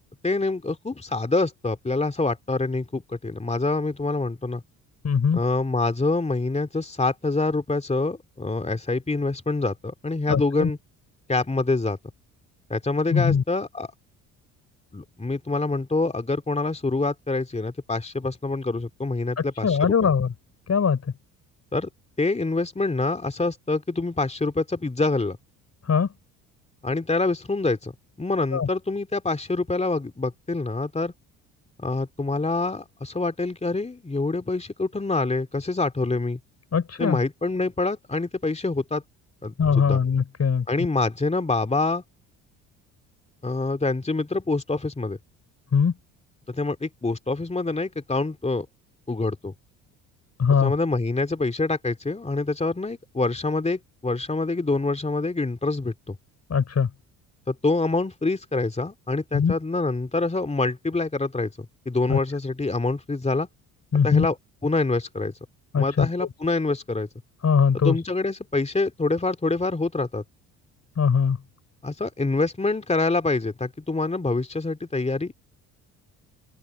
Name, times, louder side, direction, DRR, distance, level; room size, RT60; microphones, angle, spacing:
voice 1, 0.2-4.6 5.3-10.8 11.3-12.0 12.7-13.9 14.9-19.9 21.7-21.9 22.2-25.4 26.8-27.9 28.2-31.1 31.8-36.4 37.0-39.0 39.4-40.0 40.7-42.0 43.4-45.2 46.5-48.7 49.1-49.5 50.6-56.2 57.5-61.5 61.8-63.5 64.0-64.3 64.6-65.3 65.7-67.1 67.8-70.2 71.8-75.3, left 3 dB, 15° left, 2.7 m, -26 dB
voice 2, 5.0-5.4 10.3-10.7 13.1-13.4 19.4-20.3 20.7-21.0 25.9-26.1 28.5-28.7 36.7-37.2 39.6-40.7 45.7-45.9 50.4-50.7 56.5-56.9 59.3-59.5 62.1-62.2 63.9-64.3 65.7-66.3 67.4-68.0 71.0-71.4, left 6 dB, 40° left, 5.4 m, -21 dB
open air
hypercardioid pair, 55°, 40 cm